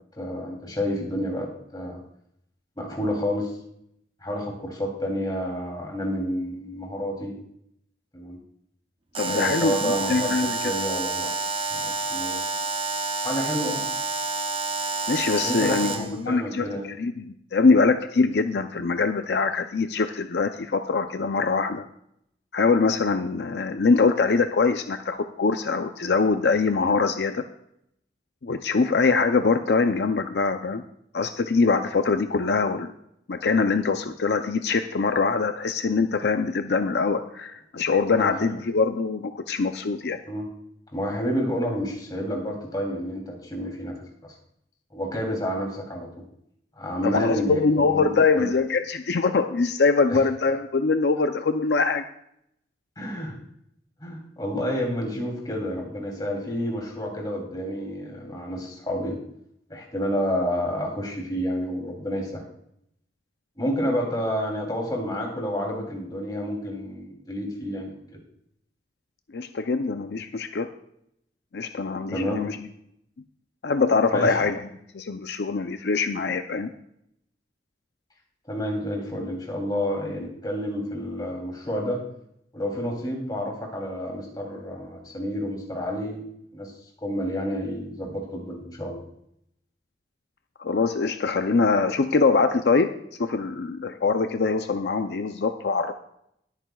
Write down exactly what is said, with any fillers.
انت انت شايف الدنيا بقت آه، مقفولة خالص. بحاول اخد كورسات تانية، انمي من مهاراتي. تمام. طب ده آه، حلو سواء بقى خالص تعمل حاجة مهارات زي كده. شخصية ولا اسمه حاجة حلوة. اه. ماشي، بس وانت يعني برضه موضوع انك كنت شفت آه، الكارير يا ابني بقالك كتير جدا في المجال بتاعك، هتيجي تشفت دلوقتي فترة كده مرة واحدة. حاول مثلا آه، اللي انت قلت عليه ده كويس، انك تاخد كورس او تزود اي مهارة زيادة، وتشوف اي حاجة بارت تايم جنبك بقى، فاهم؟ اصل انت تيجي بعد الفترة دي كلها والمكانة اللي انت وصلت لها تيجي تشفت مرة واحدة، تحس ان انت فاهم بتبدأ من الاول. الشعور ده انا ما عديت بيه برضه وما كنتش مبسوط يعني. مم. ما هو يا حبيبي الاونر مش سايب لك بارت تايم ان انت تشم فيه نفسك اصلا. هو كابس على نفسك على طول. طب عمال خلاص خد منه اوفر يديك تايم، اذا ما كانش بتجيبه مش سايبك بارت تايم، خد منه اوفر، تاخد منه اي حاجة. والله اما نشوف كده، ربنا يسهل. في مشروع كده قدامي مع ناس اصحابي، احتمال اخش فيه يعني، وربنا يسهل. ممكن ابقى أت- يعني اتواصل معاك، ولو عجبك الدنيا ممكن تليد فيه يعني وكده. قشطة جدا، مفيش مشكلة. قشطة، أنا ما عنديش أي تمام. مشكلة. أحب أتعرف على أي ماشي. حاجة جديدة أساسا في الشغل، ما بيفرقش معايا، فاهم؟ تمام زي الفل، ان شاء الله نتكلم في المشروع ده. ولو في نصيب بعرفك على مستر سمير ومستر علي، ناس كمل يعني، هيظبطوا الدنيا ان شاء الله. خلاص قشطة، خلينا أشوف كده وابعت لي، طيب شوف ال- الحوار ده كده هيوصل معاهم لإيه بالظبط وأعرف.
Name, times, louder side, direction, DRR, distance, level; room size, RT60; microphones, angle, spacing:
voice 1, 0.2-2.0 2.8-3.5 4.2-7.3 8.1-8.4 9.3-11.3 11.7-12.4 13.2-13.9 15.4-16.9 38.1-38.5 40.3-40.5 40.9-43.9 44.9-46.1 46.8-48.5 50.1-50.2 53.0-53.3 54.0-59.2 59.7-62.4 63.6-68.0 72.1-72.5 74.1-74.4 78.5-82.0 82.5-86.3 86.5-86.7 87.0-89.0, equal, 25° left, 0 dB, 2.9 m, -29 dB
Alarm, 9.1-16.2, right 3 dB, 30° right, 0.7 m, -29 dB
voice 2, 9.2-10.6 15.1-16.7 17.0-21.8 22.5-27.4 28.4-30.8 31.1-32.9 33.3-40.2 47.0-52.0 69.3-70.7 71.5-72.6 73.6-74.6 74.9-76.7 90.6-92.9 93.2-95.9, left 4 dB, 70° left, 7 dB, 0.5 m, -23 dB
20.5 x 9.0 x 2.3 m, 0.74 s
head